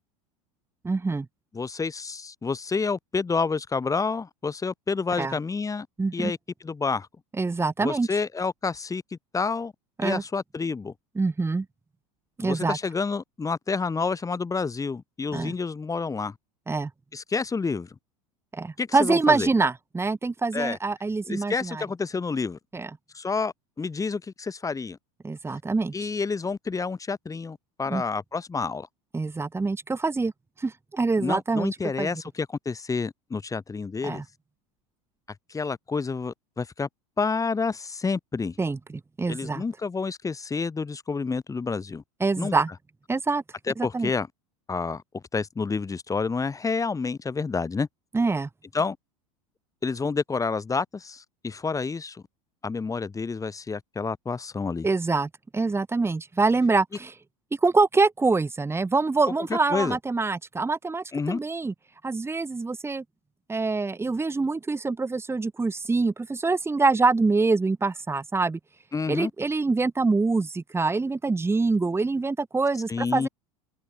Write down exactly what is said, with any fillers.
Uhum. Vocês você é o Pedro Álvares Cabral, você é o Pedro Vaz de É. Caminha e a Uhum. equipe do barco. Exatamente. Você é o cacique tal e a É. sua tribo. Uhum. Você tá Exato. chegando numa terra nova chamado Brasil, e os É. índios moram lá. É. Esquece o livro. É. Que que vocês Fazer vão fazer? imaginar, né, tem que fazer É. a eles Esquece o que imaginarem. aconteceu no livro. É. Só me diz o que que vocês fariam. Exatamente. E eles vão criar um teatrinho Hum. para a próxima aula. Exatamente o que eu fazia. Era Não não exatamente o que eu fazia. interessa o que acontecer no teatrinho É. deles, aquela coisa va vai ficar para sempre. Sempre. Eles Exato. nunca vão esquecer do descobrimento do Brasil. Exa Nunca. exato, Até porque exatamente. a a o que tá es no livro de história não é realmente a verdade, né. É. Então, eles vão decorar as datas e fora isso, a memória deles vai ser aquela atuação ali. Exato, exatamente. Vai lembrar. E E com qualquer coisa, né, vamos vo Com vamos qualquer falar uma coisa. matemática. A matemática Uhum. também, às vezes você eh, eu vejo muito isso em professor de cursinho, professor, assim, engajado mesmo em passar, sabe. Ele Uhum. ele inventa música, ele inventa jingle, ele inventa coisas pra fazer Sim.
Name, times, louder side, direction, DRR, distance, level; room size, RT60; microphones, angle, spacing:
voice 1, 0.8-1.3 5.2-5.4 6.0-6.3 7.4-8.1 10.0-10.2 11.1-11.6 12.4-12.8 15.3-15.5 16.7-16.9 18.5-21.8 22.7-22.9 25.2-26.1 27.9-28.0 29.1-30.3 30.6-32.1 34.0-34.2 38.6-39.6 42.2-42.7 43.1-43.4 43.8-44.1 48.1-48.5 54.8-57.1 57.6-61.7 62.0-63.0 63.5-68.6 69.1-73.3, right 3 dB, 15° right, 3.4 m, -25 dB
voice 2, 1.5-5.9 6.1-6.4 6.6-7.1 7.8-9.7 10.0-10.9 12.4-16.3 17.1-17.9 18.8-19.5 20.5-20.8 21.3-22.6 23.1-25.0 25.9-28.9 31.2-34.2 35.5-36.9 37.2-38.6 39.3-42.0 42.4-42.6 43.7-44.3 44.7-47.9 48.7-49.0 49.8-52.2 52.6-54.9 59.5-60.0 61.1-61.4 68.9-69.3 72.9-73.3, left 4 dB, 20° left, 3.7 m, -29 dB
open air
hypercardioid pair, 85°, 17 cm